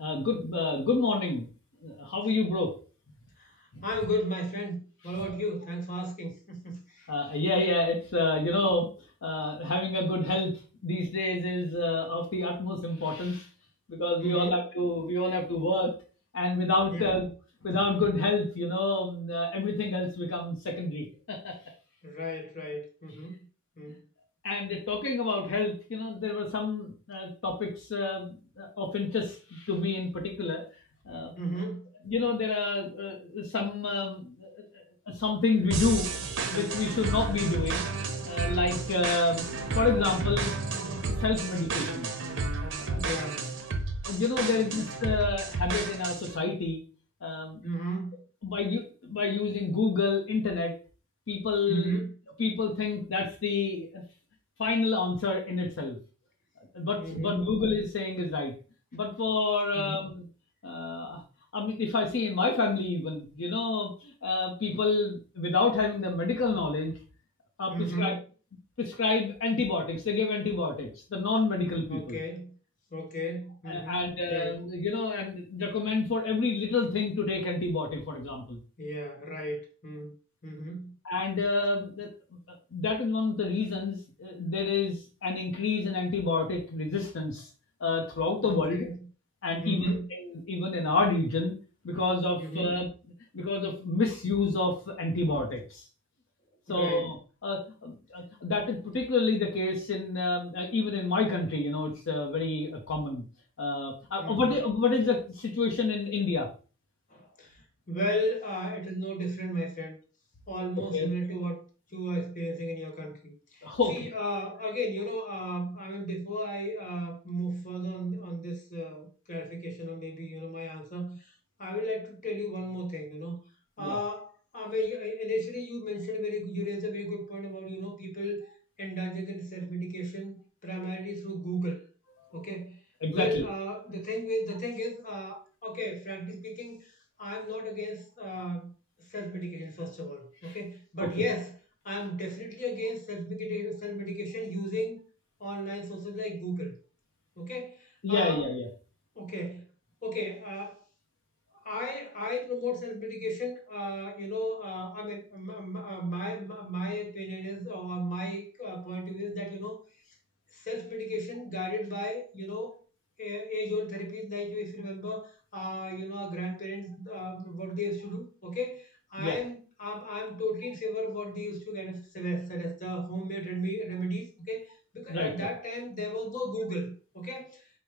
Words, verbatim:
Uh, good uh, good morning. How are you, bro? I'm good, my friend. What about you? Thanks for asking. Uh, yeah, yeah. It's uh, you know uh, having a good health these days is uh, of the utmost importance because we all hmm have to we all have to work, and without uh, Yeah, without good health, you know, um, uh, everything else becomes secondary. right, right. hmm mm And talking about health, you know, there were some uh, topics uh, of interest to me in particular. Uh, hmm you know, there are uh, some um, uh, some things we do which we should not be doing, uh, like, uh, for example, self medication. Yeah. You know, there is this uh, habit in our society. Um, hmm by u- by using Google, internet, people hmm people think that's the final answer in itself. But what hmm Google is saying is right. But for hmm um, uh, I mean, if I see in my family, even you know, uh, people without having the medical knowledge uh, prescribe hmm prescribe antibiotics. They give antibiotics. The non-medical people Okay. Okay. hmm and uh, Right. you know and recommend for every little thing to take antibiotic, for example. Yeah, right. Mm-hmm. And uh, th- that is one of the reasons uh, there is an increase in antibiotic resistance uh, throughout the world, Okay. and even Mm-hmm. in, even in our region, because of Mm-hmm. uh, because of misuse of antibiotics. Right. So uh, uh, that is particularly the case in um, uh, even in my country. You know, it's uh, very uh, common. Uh, uh, what i- Mm-hmm. what is the situation in India? Well, uh, it is no different, my friend. Almost Okay. similar to what you are experiencing in your country. See, Okay. uh, again, you know, uh, I mean, before I uh, move further on on this uh, clarification or maybe you know my answer, I would like to tell you one more thing. You know, Yeah. uh, I mean, you- initially you mentioned a very you raised a very good point about you know people indulging in self medication primarily through Google. Okay. Well, Exactly. uh, the thing with the thing is, uh, okay, frankly speaking, I'm not against uh, self-medication, first of all. Okay, but Okay. yes, I'm definitely against self-medication, self-medication using online sources like Google. Okay, Yeah. uh, Yeah. Yeah. okay, okay. Uh, I I promote self medication. Uh, you know, uh, I mean, m- m- uh, my my my opinion is, or my uh, point of view is that you know, self medication guided by you know age old therapies, like if you remember, uh, you know, our grandparents, uh, what they used to do. Okay, Yeah. I'm I'm I'm totally in favor of what they used to kind of suggest, suggest the homemade remedy, remedies. Okay, because Right. at Right. that time there was no Google. Okay,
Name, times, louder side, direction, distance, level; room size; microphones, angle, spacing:
voice 1, 0.0-1.5 1.8-2.7 3.7-3.8 5.2-5.3 7.1-8.9 9.2-13.5 13.9-15.9 16.3-17.3 17.6-21.6 24.4-30.6 31.1-31.3 32.0-36.1 36.5-37.8 38.2-39.5 39.7-40.6 40.9-42.1 42.8-43.1 44.1-46.8 47.2-47.7 48.4-50.7 51.3-51.9 52.4-54.0 54.6-56.0 56.7-58.5 58.9-60.3 60.6-61.2 61.5-67.0 67.6-68.2 68.8-72.2 73.6-78.6 81.0-82.1 82.7-87.5 87.8-88.9 89.4-91.5 91.8-92.9 93.3-95.9 96.7-97.2 97.4-103.2 103.6-106.5 110.9-111.1 113.6-114.1 123.8-124.0 132.2-132.4 133.0-133.4 140.4-140.6 141.0-141.1 148.0-148.7 169.2-169.4 175.1-175.3, left 3 dB, 65° left, 0.6 m, -29 dB
voice 2, 3.4-7.1 14.2-14.6 16.9-17.2 22.0-23.4 23.8-24.0 31.4-31.8 42.9-43.5 44.5-44.8 47.6-48.2 51.7-52.1 57.0-57.5 59.7-60.0 67.7-68.2 71.9-72.5 72.9-74.5 78.8-80.1 80.4-80.9 88.4-89.0 89.6-90.1 92.4-92.8 96.7-97.1 104.2-104.5 107.1-107.6 107.9-110.0 110.5-111.6 111.9-121.2 121.6-123.4 123.8-128.4 128.8-131.8 132.3-132.8 133.1-136.9 137.2-138.7 139.1-141.5 141.8-145.0 145.4-146.7 147.4-148.4 149.2-149.7 150.0-150.8 151.6-159.8 160.5-162.7 163.2-174.7 174.9-177.6, equal, 40° left, 1.0 m, -35 dB
sound 1, 35.7-46.3, right 3 dB, 60° right, 0.8 m, -32 dB
4.8 x 2.1 x 4.6 m
head